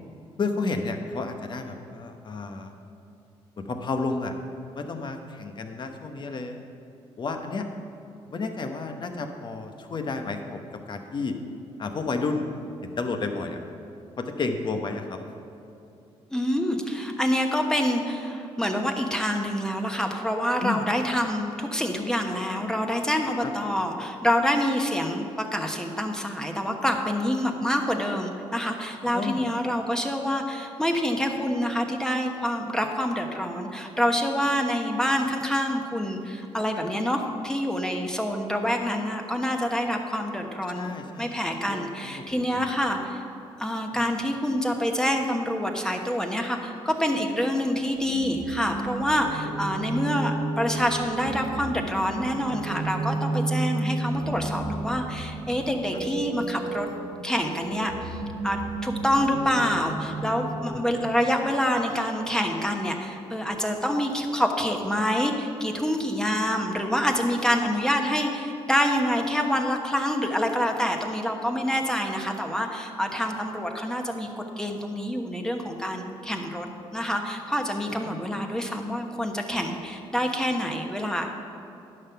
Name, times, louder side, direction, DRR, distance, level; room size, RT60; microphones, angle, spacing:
voice 1, 0.4-2.7 3.7-4.3 4.7-6.6 7.2-7.7 8.3-11.4 11.8-12.5 12.8-13.6 14.2-15.2 20.6-20.8 23.4-23.5 29.1-29.5 40.7-42.7 43.9-44.0 60.7-61.1 78.0-78.2, left 3 dB, 45° left, 5 dB, 1.1 m, -31 dB
voice 2, 16.3-40.9 41.2-43.2 43.6-56.9 57.2-76.7 76.9-81.3, equal, 5° left, 3 dB, 1.1 m, -27 dB
sound 1, 47.9-60.7, right 2 dB, 85° right, 1.1 m, -32 dB
11.0 x 5.7 x 5.8 m, 2.8 s
supercardioid pair, 70°, 11 cm